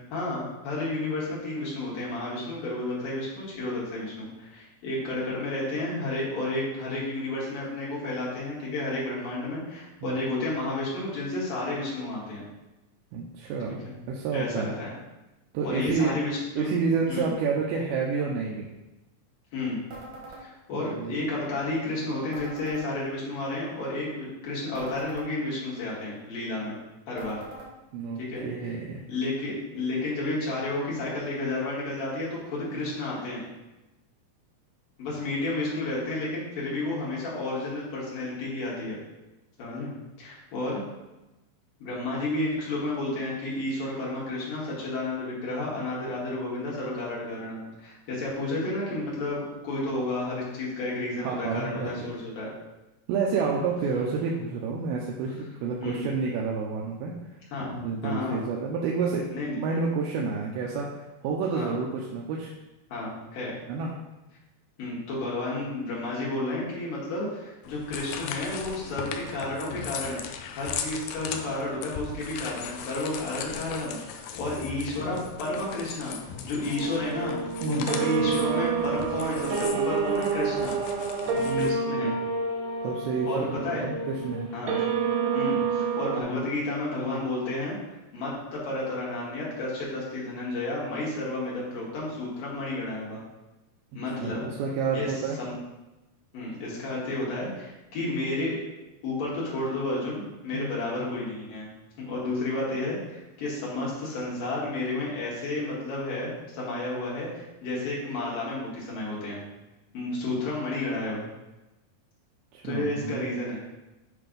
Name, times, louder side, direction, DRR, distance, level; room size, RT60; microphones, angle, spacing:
voice 1, 0.1-12.4 13.7-13.8 14.3-14.9 15.6-16.8 17.1-17.3 19.5-19.8 20.4-26.8 27.1-27.4 28.2-28.4 29.1-33.5 35.0-39.0 39.6-39.9 40.2-40.8 41.8-52.5 53.4-53.5 55.8-56.0 57.5-57.7 58.0-58.4 59.3-59.6 61.5-61.7 62.9-63.5 64.8-70.2 70.6-76.2 76.4-77.4 77.6-80.7 81.6-82.1 83.2-83.8 84.5-84.8 85.3-87.8 88.1-93.2 93.9-94.5 94.9-95.1 95.4-95.5 96.3-98.6 99.0-101.7 102.0-109.4 109.9-111.3 112.6-113.6, left 2 dB, 65° left, -6 dB, 3.4 m, -31 dB
voice 2, 13.1-14.7 15.5-16.1 16.6-18.7 20.7-21.2 27.9-29.0 32.7-32.9 51.2-51.9 53.1-57.2 57.7-59.3 59.5-62.5 63.7-63.9 77.6-77.9 81.4-81.7 82.0-82.2 82.8-84.5 94.2-95.4 100.5-100.7 112.5-113.3, right 5 dB, 85° right, -2 dB, 2.6 m, -29 dB
sound 1, 19.9-20.4 22.3-22.9 24.7-25.3 27.2-27.7, right 2 dB, 55° right, 1.4 m, -42 dB
sound 2, 67.6-81.7, left 7 dB, 80° left, 2.0 m, -38 dB
sound 3, 76.7-86.2, right 5 dB, 70° right, 2.1 m, -28 dB
8.0 x 3.4 x 5.1 m, 1.0 s
omnidirectional pair, 4.3 m